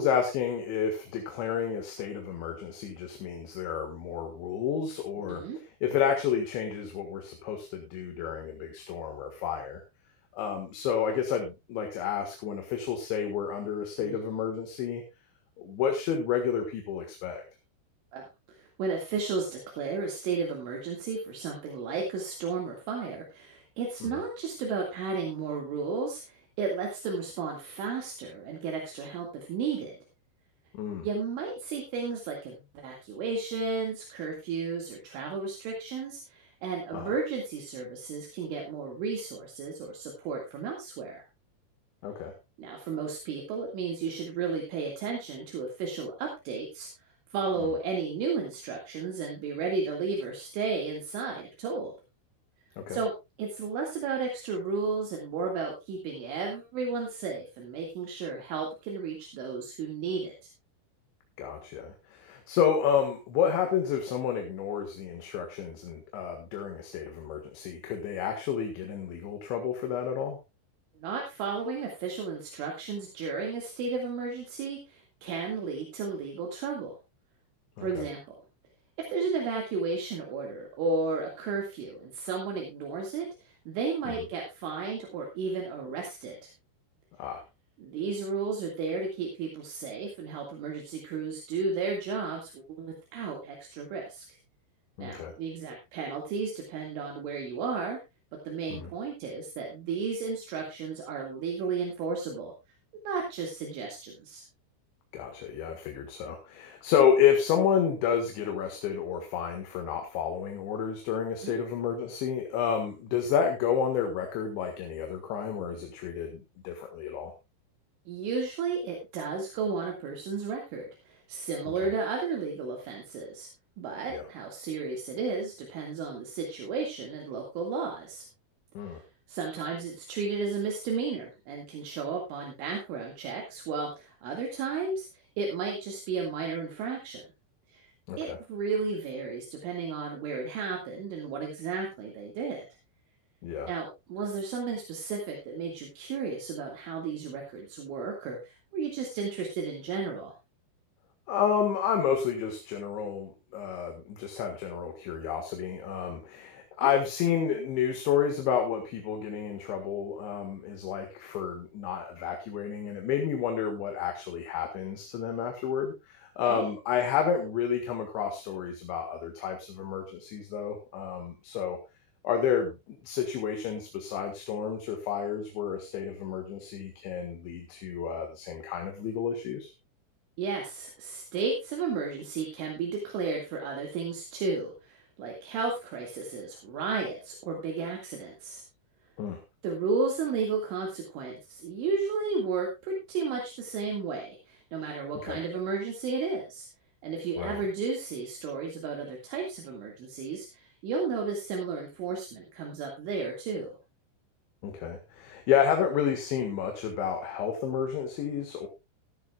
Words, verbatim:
is asking if declaring a state of emergency just means there are more rules, or mm-hmm. if it actually changes what we're supposed to do during a big storm or fire. Um, so I guess I'd like to ask, when officials say we're under a state of emergency, what should regular people expect? Uh, When officials declare a state of emergency for something like a storm or fire, it's Mhm. not just about adding more rules, it lets them respond faster and get extra help if needed. Mm. You might see things like evacuations, curfews, or travel restrictions, and Uh-huh. emergency services can get more resources or support from elsewhere. Okay. Now, for most people, it means you should really pay attention to official updates, follow Mm. any new instructions, and be ready to leave or stay inside if told. Okay. So it's less about extra rules and more about keeping everyone safe and making sure help can reach those who need it. Gotcha. So, um, what happens if someone ignores the instructions and uh, during a state of emergency? Could they actually get in legal trouble for that at all? Not following official instructions during a state of emergency can lead to legal trouble. For Okay. example, if there's an evacuation order or a curfew and someone ignores it, they might Mhm. get fined or even arrested. Ah, These rules are there to keep people safe and help emergency crews do their jobs without extra risk. Now, okay. the exact penalties depend on where you are, but the main Mhm. point is that these instructions are legally enforceable, not just suggestions. Gotcha. Yeah, I figured so. So, if someone does get arrested or fined for not following orders during a state of emergency, um, does that go on their record like any other crime, or is it treated differently at all? Usually, it does go on a person's record, similar Okay. to other legal offenses, but Yeah. how serious it is depends on the situation and local laws. Mm. Sometimes it's treated as a misdemeanor and can show up on background checks, while other times it might just be a minor infraction. Okay. It really varies depending on where it happened and what exactly they did. Yeah. Now, was there something specific that made you curious about how these records work, or were you just interested in general? Um, I'm mostly just general, uh, just have general curiosity. Um, I've seen news stories about what people getting in trouble, um, is like for not evacuating, and it made me wonder what actually happens to them afterward. Okay. Um, I haven't really come across stories about other types of emergencies though. Um, so are there situations besides storms or fires where a state of emergency can lead to uh, the same kind of legal issues? Yes, states of emergency can be declared for other things too, like health crises, riots, or big accidents. Hmm. The rules and legal consequence usually work pretty much the same way, no matter what Okay. kind of emergency it is. And if you Right. ever do see stories about other types of emergencies, you'll notice similar enforcement comes up there too. Okay. Yeah, I haven't really seen much about health emergencies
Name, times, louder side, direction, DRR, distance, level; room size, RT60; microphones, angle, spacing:
voice 1, 0.0-5.4 5.8-9.8 10.3-15.0 15.6-17.4 30.7-31.1 36.9-37.1 42.0-42.3 47.6-47.7 52.8-53.0 61.4-70.4 77.8-78.1 84.1-84.2 87.2-87.4 95.0-95.3 98.7-98.9 105.1-117.3 121.8-121.9 124.1-124.2 128.8-129.0 138.1-138.4 143.4-143.7 151.3-171.8 172.2-179.7 189.2-189.4 195.2-195.4 197.4-197.6 204.6-208.7, left 8 dB, 70° left, 4 dB, 3.8 m, -30 dB
voice 2, 18.1-29.9 31.0-41.2 42.6-46.9 47.3-51.9 52.9-53.1 53.4-60.3 71.0-76.9 77.8-78.4 79.0-86.5 87.8-94.2 95.0-98.0 98.5-102.5 103.0-104.4 111.4-111.6 118.1-123.5 123.8-128.3 128.9-129.0 129.3-137.2 137.7-137.9 138.2-142.7 143.7-150.3 156.8-156.9 166.5-166.7 180.4-188.6 189.6-196.7 197.0-203.7, right 4 dB, 75° right, 0 dB, 4.5 m, -33 dB
14.5 x 14.0 x 2.4 m, 0.25 s
omnidirectional pair, 5.7 m